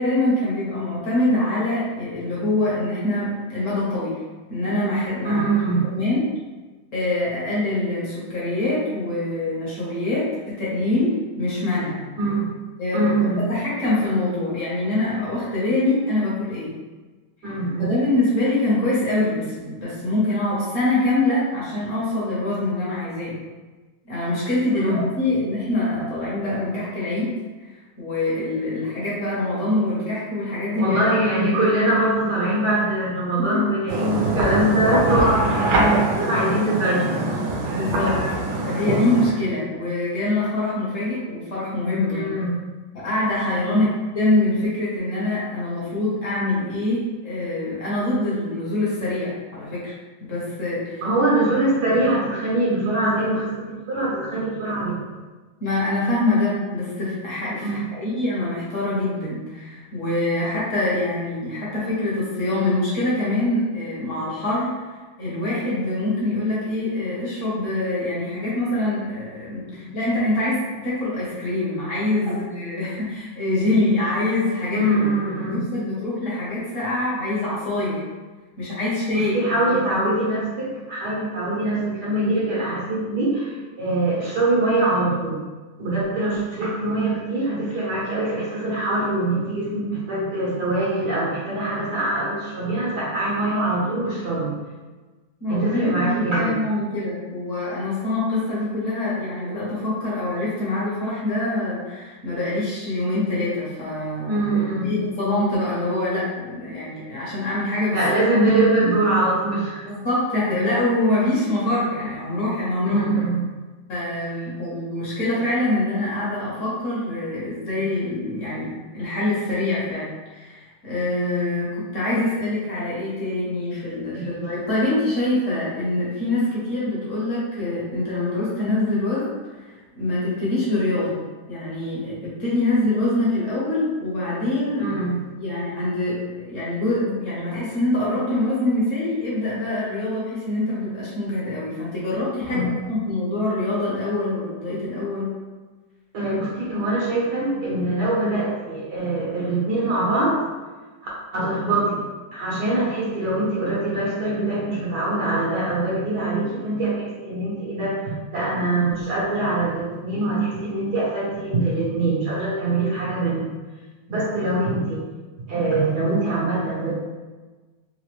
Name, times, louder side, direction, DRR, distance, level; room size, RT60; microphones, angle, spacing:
voice 1, 0.0-4.1 4.5-5.4 5.9-6.3 6.9-12.0 12.8-16.7 17.8-23.3 24.1-27.3 28.0-31.0 33.4-33.6 37.7-38.2 38.6-42.4 42.9-43.9 44.1-49.9 50.2-51.0 55.6-64.7 65.2-74.8 75.4-78.0 78.6-80.1 95.4-104.4 104.8-108.0 109.8-113.0 113.9-129.3 129.7-131.1 131.5-134.9 135.4-145.3, left 2 dB, 45° left, -7 dB, 1.3 m, -24 dB
voice 2, 5.2-6.0 12.2-12.5 12.9-13.5 17.4-17.9 24.8-25.0 30.8-37.0 42.0-42.6 43.7-43.8 51.0-55.2 57.6-57.8 69.7-69.9 72.3-72.4 74.7-75.6 79.1-85.4 85.8-94.5 95.5-96.5 104.3-105.0 107.9-109.9 112.8-113.4 124.1-124.4 134.8-135.2 142.5-142.7 146.1-150.4 151.3-152.0 152.3-163.5 164.1-165.0 165.5-166.9, right 2 dB, 60° right, -7 dB, 1.4 m, -23 dB
sound 1, 33.9-39.3, right 2 dB, 90° right, 1.5 m, -23 dB
3.9 x 2.5 x 3.1 m, 1.3 s
omnidirectional pair, 2.1 m